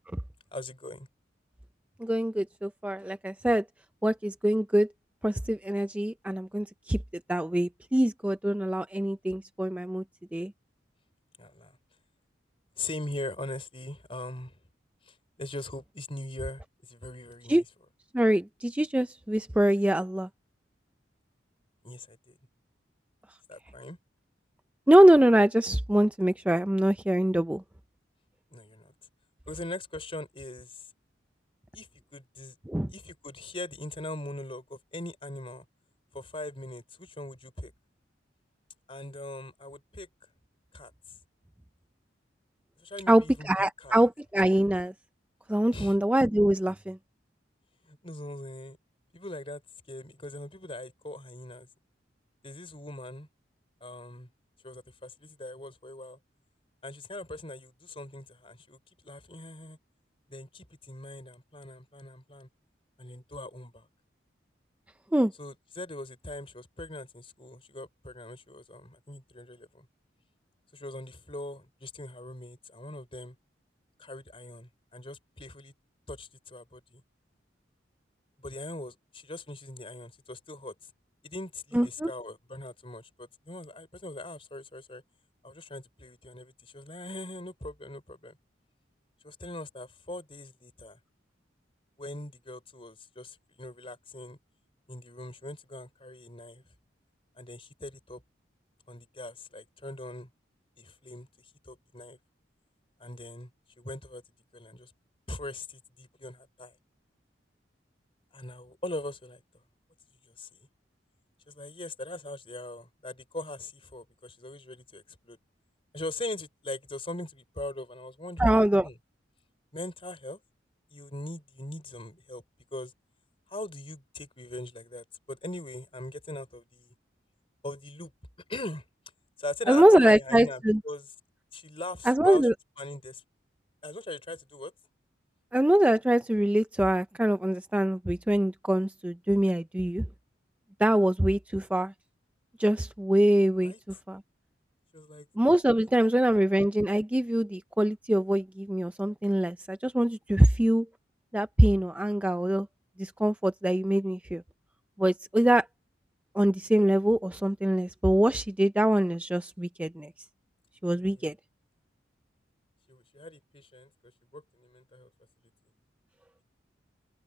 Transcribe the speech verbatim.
How's it going? Going good so far. Like I said, work is going good, positive energy, and I'm going to keep it that way. Please, God, don't allow anything spoil my mood today. Yeah, nah. Same here, honestly. Um, let's just hope this new year is very, very Did you, nice for us. sorry, did you just whisper, Yeah Allah? Yes, I did. Is that Okay. fine? No, no, no, no. I just want to make sure I'm not hearing double. No, you're not. Okay, so the next question is: If you could, dis- if you could hear the internal monologue of any animal for five minutes, which one would you pick? And um, I would pick cats, especially I'll maybe pick, even big hy- cats. I'll pick hyenas because I want to wonder why are they always laughing. No, no, no, eh, people like that scare me because there are people that I call hyenas. There's this woman, um, she was at the facility that I was for a while, and she's the kind of person that you do something to her and she will keep laughing, then keep it in mind and plan and plan and plan, and then do her own back. Hmm. So she said there was a time she was pregnant in school. She got pregnant when she was um I think three hundred eleven. So she was on the floor just with her roommates, and one of them carried iron and just playfully touched it to her body. But the iron was she just finished using the iron, so it was still hot. It didn't leave a Mm-hmm. scar or burn her too much. But the, one was, like- the person was like, "Ah, sorry, sorry, sorry. I was just trying to play with you and everything." She was like, "No problem, no problem." She was telling us that four days later, when the girl too was just you know relaxing in the room, she went to go and carry a knife and then heated it up on the gas, like turned on a flame to heat up the knife, and then she went over to the girl and just pressed it deeply on her thigh. And I, all of us were like, "Duh, what did you just say?" She was like, "Yes, that that's how they are. That they call her C four because she's always ready to explode." And she was saying it with- like it was something to be proud of, and I was wondering, like, Proud of. hmm, mental health, you need you need some help because how do you take revenge like that? But anyway, I'm getting out of the of the loop. So I said As I much as picked I the try hyena to, because she laughs as much while as she's planning this. As much as I try to do what? as much as I try to relate to her, kind of understand with when it comes to do me, I do you. That was way too far. Just way, way Right? too far. She was like, Most of the times when I'm revenging, I give you the quality of what you give me or something less. I just want you to feel that pain or anger or discomfort that you made me feel. But it's either on the same level or something less. But what she did, that one is just wickedness. She was yeah. wicked. She, she had a patient because she worked in a mental health facility.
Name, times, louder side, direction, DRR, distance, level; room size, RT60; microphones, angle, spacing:
voice 1, 0.5-1.1 11.4-11.8 12.8-14.6 15.0-16.6 16.9-17.6 21.8-22.3 23.5-24.0 28.5-28.9 29.5-30.9 31.7-32.5 32.9-35.6 36.1-37.7 38.9-40.1 40.7-40.9 42.8-43.5 43.8-44.0 45.7-46.0 47.9-48.8 49.1-49.6 49.9-51.7 52.4-53.3 53.8-54.3 54.6-56.2 56.8-59.8 60.3-62.5 63.0-63.9 65.4-69.9 70.7-73.3 74.0-75.7 76.1-77.0 78.4-80.7 81.2-85.0 85.4-88.4 89.2-91.0 92.0-94.4 94.9-96.6 97.4-98.2 98.9-100.3 100.8-102.2 103.0-103.5 103.8-104.2 104.5-104.9 105.3-106.7 108.3-109.4 110.2-110.7 111.5-115.4 115.9-119.0 119.7-120.4 120.9-122.4 122.7-122.9 123.5-126.9 127.6-128.1 128.5-128.8 129.4-131.1 131.5-132.5 132.8-133.2 133.8-134.7 143.6-143.8 144.9-145.3 160.9-161.3 162.9-163.9 164.3-165.1, left 2 dB, 30° left, 4.8 m, -41 dB
voice 2, 2.0-3.6 4.0-4.9 5.2-7.0 7.3-10.0 10.3-10.5 17.5-17.6 18.1-20.3 24.9-27.6 32.7-32.9 43.1-44.9 45.5-47.0 65.1-65.3 81.7-82.1 118.4-118.9 129.7-130.8 132.1-132.5 135.5-140.0 140.8-141.9 142.6-144.2 145.4-150.9 151.3-152.7 153.0-154.4 155.0-155.7 156.3-160.1 160.8-161.3, right 1 dB, 5° right, 0.4 m, -24 dB
open air
head